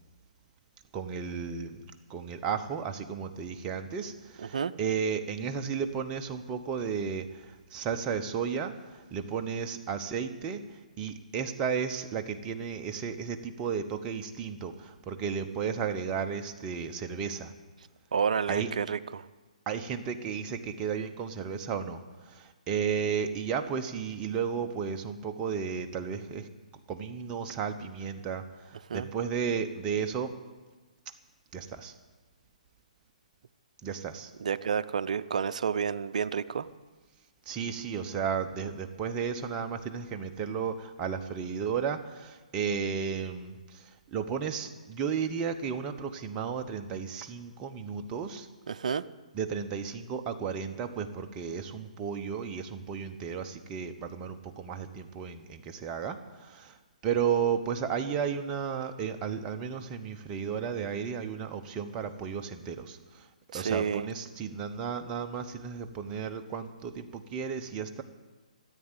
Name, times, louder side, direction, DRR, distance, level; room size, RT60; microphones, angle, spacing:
voice 1, 0.9-1.8 2.1-7.2 7.7-8.7 9.1-10.6 11.0-17.5 18.5-18.7 19.7-22.0 22.4-26.5 26.9-28.4 28.9-30.3 31.5-31.9 33.8-34.3 37.5-43.5 44.1-48.5 49.3-56.2 56.4-56.7 57.0-63.0 63.5-68.0, right 7 dB, 25° right, 6 dB, 1.1 m, -33 dB
voice 2, 4.4-4.7 18.1-19.2 28.9-29.1 34.4-36.7 48.7-49.0 63.5-64.1, right 7 dB, 65° right, 13 dB, 0.6 m, -30 dB
14.5 x 8.8 x 9.1 m, 1.3 s
figure-of-eight pair, 135°, 4 cm